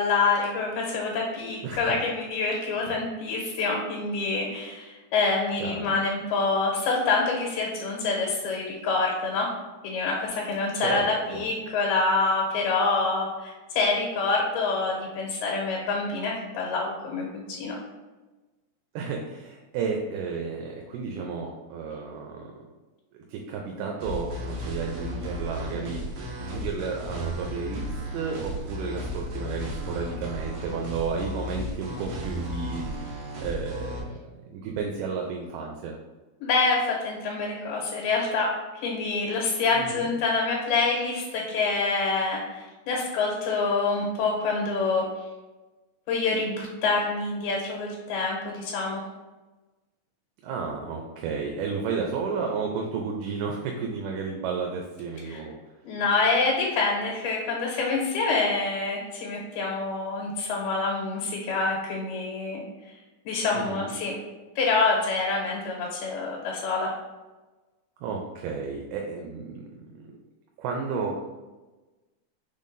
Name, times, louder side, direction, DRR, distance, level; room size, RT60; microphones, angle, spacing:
voice 1, 0.0-9.5 9.8-17.8 36.4-38.5 38.8-45.1 46.1-49.0 55.2-55.4 55.8-62.6 63.3-64.1 64.6-66.9, left 3 dB, 85° left, -2 dB, 2.4 m, -26 dB
voice 2, 1.6-2.0 2.9-3.0 5.6-6.0 10.8-11.5 19.0-22.4 23.3-34.1 34.5-36.0 39.7-40.1 50.4-55.5 63.5-63.9 68.0-70.1 70.6-71.3, right 5 dB, 85° right, 1 dB, 2.2 m, -32 dB
sound 1, 24.0-34.0, equal, 70° right, 1.6 m, -34 dB
5.7 x 3.5 x 2.5 m, 1.2 s
omnidirectional pair, 3.7 m